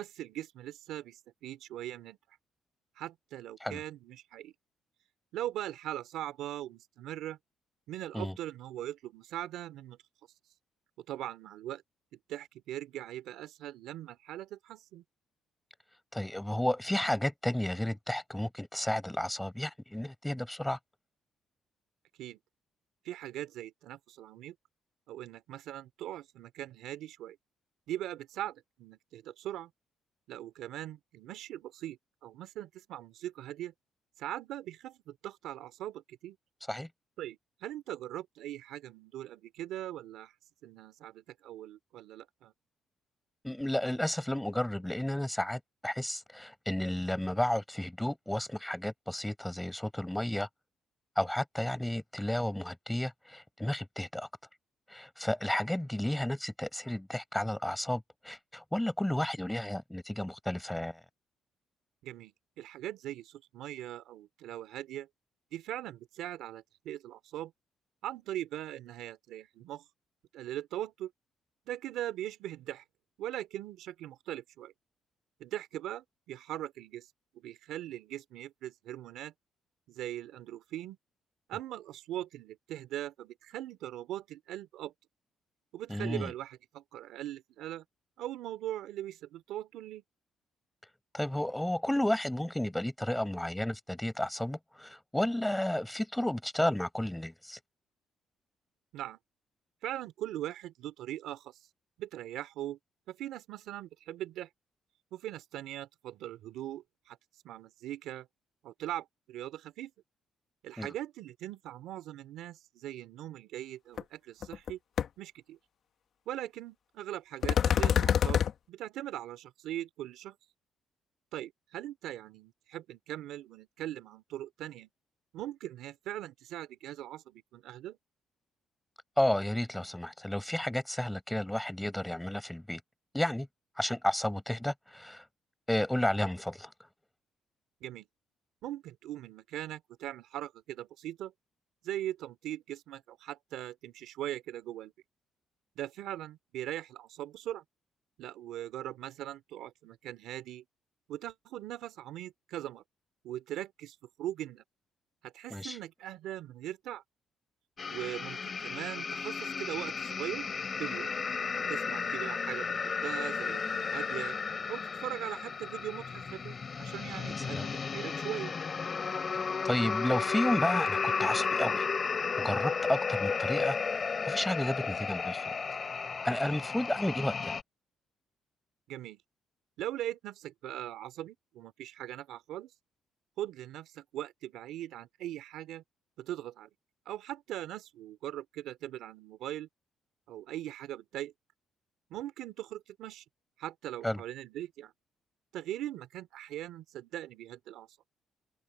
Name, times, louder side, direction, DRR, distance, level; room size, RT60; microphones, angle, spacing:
voice 1, 0.0-2.2 3.0-4.5 5.3-7.4 7.9-10.0 11.0-11.8 12.1-15.0 22.2-22.4 23.0-24.5 25.1-27.4 27.9-29.7 30.3-33.7 34.2-36.4 37.2-40.3 40.6-42.5 62.0-65.1 65.5-67.5 68.0-69.8 70.3-71.1 71.7-72.8 73.2-74.7 75.4-77.1 77.3-79.3 79.9-81.0 81.5-84.9 85.7-87.8 88.2-90.0 98.9-99.2 99.8-101.6 102.0-102.8 103.1-104.5 105.1-107.2 107.4-108.3 108.6-109.9 110.6-114.8 115.2-115.6 116.3-120.4 121.3-124.9 125.3-128.0 137.8-138.1 138.6-141.3 141.8-144.9 145.8-147.6 148.2-150.6 151.1-152.8 153.2-154.6 155.2-157.0 157.9-160.5 160.8-161.2 161.7-164.4 164.7-168.5 178.9-179.2 179.8-182.7 183.4-185.8 186.2-186.7 187.0-189.7 190.3-191.3 192.1-193.2 193.6-194.9 195.5-197.9, right 13 dB, 85° right, 2.8 m, -40 dB
voice 2, 16.1-20.8 36.7-36.9 43.4-50.5 51.2-54.3 54.9-61.0 85.9-86.3 91.1-97.6 110.8-110.9 129.2-132.8 133.1-133.5 133.8-135.2 135.7-136.7 155.5-155.8 167.5-167.7 169.6-171.9 172.4-173.8 174.2-175.5 176.2-177.6 194.0-194.2, left 1 dB, 5° left, 6.5 m, -32 dB
sound 1, 114.0-114.1 114.4-114.7 115.0-115.1 117.4-118.5, left 8 dB, 60° left, 1.1 m, -25 dB
ambinet hell, 157.8-177.6, left 5 dB, 40° left, 3.9 m, -33 dB
open air
cardioid pair, 90°, 0 cm